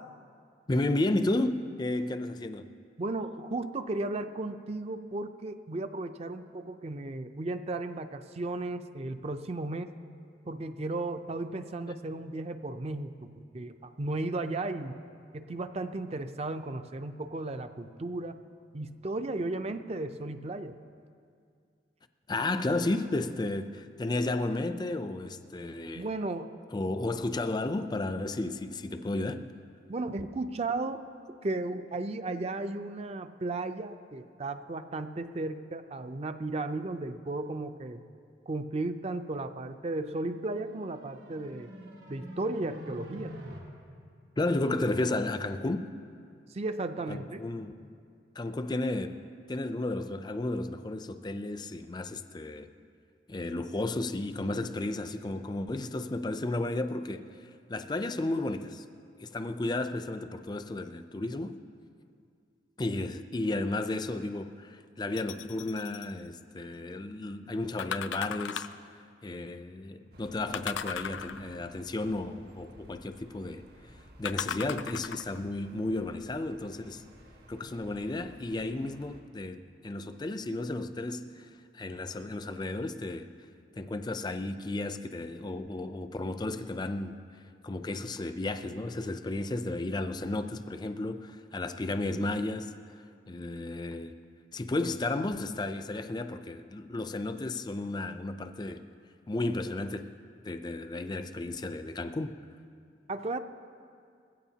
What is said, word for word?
Bien, bien, bien. ¿Y tú? ¿Qué, qué andas haciendo? Bueno, justo quería hablar contigo porque voy a aprovechar un poco que me voy a entrar en vacaciones el próximo mes porque quiero, estoy pensando hacer un viaje por México porque no he ido allá y estoy bastante interesado en conocer un poco de la cultura, historia y obviamente de sol y playa. Ah, claro, sí. Este, ¿tenías ya algo en mente o este Bueno, o, o escuchado algo para ver si, si, si te puedo ayudar? Bueno, he escuchado que ahí, allá hay una playa que está bastante cerca a una pirámide donde puedo como que cumplir tanto la parte de sol y playa como la parte de, de historia y arqueología. Claro, yo creo que te refieres a, a Cancún. Sí, exactamente. Cancún, Cancún tiene, tiene uno de los, algunos de los mejores hoteles y más este, eh, lujosos y, con más experiencia, así como, como dices. Entonces me parece una buena idea porque las playas son muy bonitas. Están muy cuidadas precisamente por todo esto del, del turismo. Y, es- y además de eso, digo, la vida nocturna, este, el- hay mucha variedad de bares, eh, no te va a faltar por ahí aten- eh, atención o, o- o cualquier tipo de, de necesidad. Es- está muy, muy urbanizado, entonces creo que es una buena idea. Y ahí mismo, de- en los hoteles, si no es en los hoteles, en, las- en los alrededores, te, te encuentras ahí guías que te, o, o- o promotores que te dan como que esos eh, viajes, ¿no? Esas experiencias de ir a los cenotes, por ejemplo, a las pirámides mayas. Eh, si puedes visitar ambos, estaría, estaría genial porque los cenotes son una, una parte muy impresionante de, de- de ahí de la experiencia de, de Cancún. Ah, claro.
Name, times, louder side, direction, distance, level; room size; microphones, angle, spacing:
voice 1, 0.7-2.7 22.3-26.1 26.7-29.5 44.4-45.9 47.1-47.9 48.4-52.7 53.3-58.8 59.2-61.6 62.8-68.7 69.2-73.7 74.2-77.0 77.5-83.3 83.8-87.3 87.6-92.9 93.3-94.2 94.5-98.9 99.3-100.1 100.4-102.4, left 2 dB, 25° left, 0.4 m, -33 dB
voice 2, 3.0-9.9 10.5-15.0 15.3-18.4 18.7-20.8 25.9-26.5 29.9-31.0 31.4-38.0 38.5-41.7 42.1-43.4 46.5-47.4 103.1-103.4, right 2 dB, 35° right, 0.5 m, -35 dB
sound 1, 40.3-43.6, equal, 80° right, 3.8 m, -45 dB
sound 2, 65.2-66.1 67.8-68.9 70.5-71.7 74.2-75.4 76.1-76.2, left 7 dB, 85° left, 0.5 m, -37 dB
sound 3, 70.1-79.2, right 1 dB, 55° right, 1.8 m, -55 dB
20.5 x 16.0 x 2.8 m
head